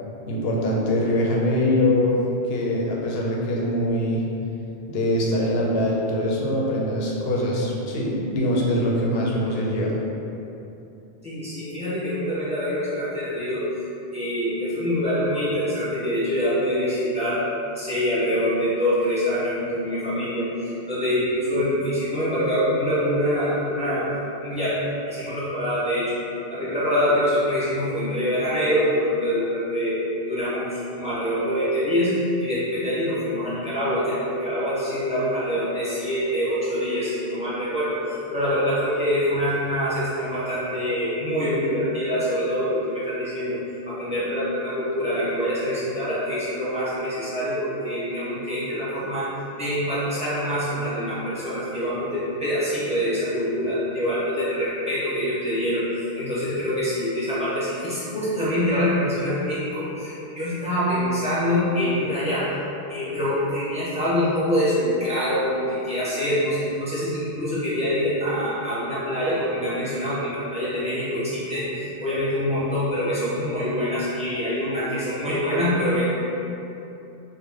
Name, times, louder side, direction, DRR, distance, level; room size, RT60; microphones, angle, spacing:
voice 1, 0.3-2.2 2.5-4.2 4.9-10.0, left 1 dB, 65° left, -3 dB, 0.8 m, -23 dB
voice 2, 11.2-13.6 14.1-17.4 17.7-24.1 24.4-24.8 25.1-26.1 26.5-49.3 49.6-62.5 62.9-76.0, equal, 5° right, -12 dB, 0.9 m, -25 dB
3.1 x 2.2 x 3.5 m, 2.8 s
omnidirectional pair, 1.2 m